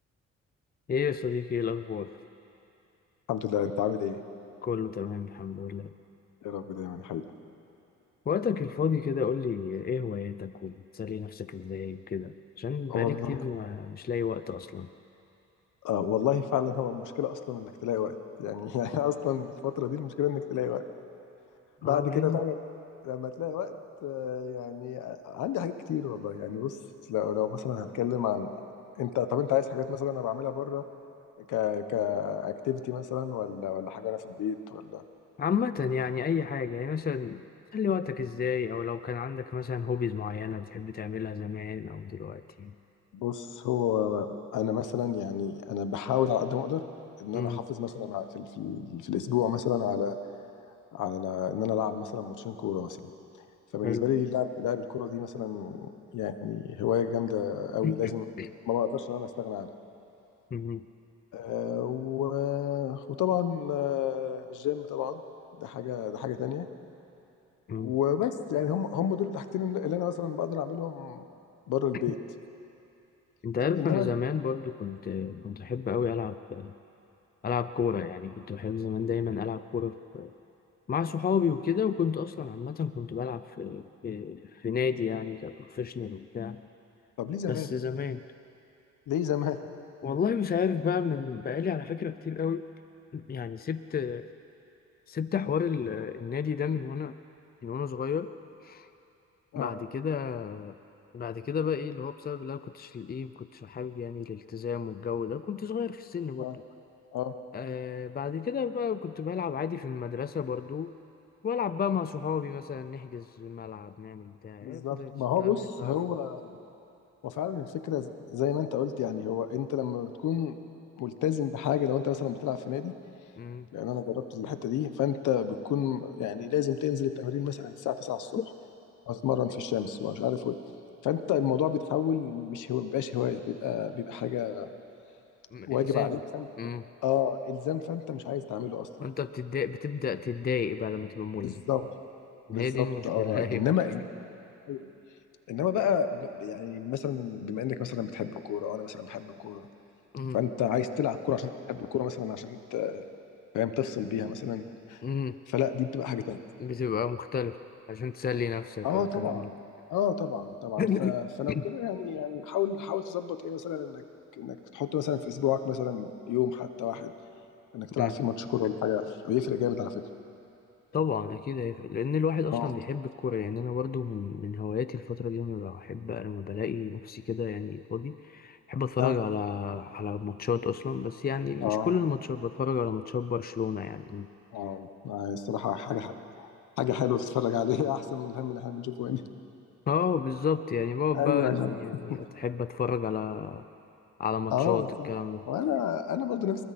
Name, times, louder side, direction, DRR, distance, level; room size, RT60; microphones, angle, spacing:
voice 1, 0.9-2.1 4.6-5.9 8.3-14.9 21.8-22.4 35.4-37.4 37.7-42.7 47.3-47.6 53.8-54.0 57.8-58.5 60.5-60.8 67.7-67.9 73.4-76.7 77.4-80.3 80.9-86.6 87.5-88.3 90.0-92.6 93.1-94.2 95.1-97.2 97.6-98.3 98.6-98.9 99.6-100.7 101.1-106.5 107.5-110.9 111.4-115.1 115.4-115.5 115.8-115.9 123.4-123.7 128.4-128.5 135.5-136.2 136.6-136.8 139.0-141.6 142.5-143.6 150.1-150.4 155.0-155.4 156.6-157.6 157.9-159.5 160.8-161.2 161.5-161.6 168.0-168.1 170.9-184.3 189.9-193.6 194.2-195.4, left 7 dB, 30° left, 12 dB, 0.7 m, -31 dB
voice 2, 3.3-4.2 6.4-7.2 12.9-13.4 15.8-20.8 21.8-22.5 23.0-23.7 24.0-26.8 27.1-28.5 29.0-30.8 31.4-35.0 43.1-44.3 44.5-46.8 47.2-50.2 50.9-53.0 53.7-58.2 58.7-59.7 61.3-65.2 65.6-66.7 67.8-71.2 71.7-72.2 73.8-74.1 87.2-87.7 89.1-89.6 99.5-99.7 106.4-106.6 107.1-107.3 114.6-116.5 117.2-120.6 121.0-122.9 123.7-128.3 129.1-130.6 131.0-134.7 135.7-136.5 137.0-139.1 141.4-141.9 142.5-144.0 144.7-144.9 145.5-149.7 150.3-153.0 153.5-155.0 155.5-156.4 158.8-159.5 159.9-164.0 164.4-167.1 167.7-170.0 172.5-172.7 179.0-179.1 181.6-181.9 184.5-186.5 186.8-189.2 191.1-191.7 192.1-192.2 194.5-195.1 195.5-196.6, left 9 dB, 80° left, 10 dB, 1.1 m, -30 dB
27.0 x 23.0 x 4.3 m, 2.8 s
cardioid pair, 90°, 30 cm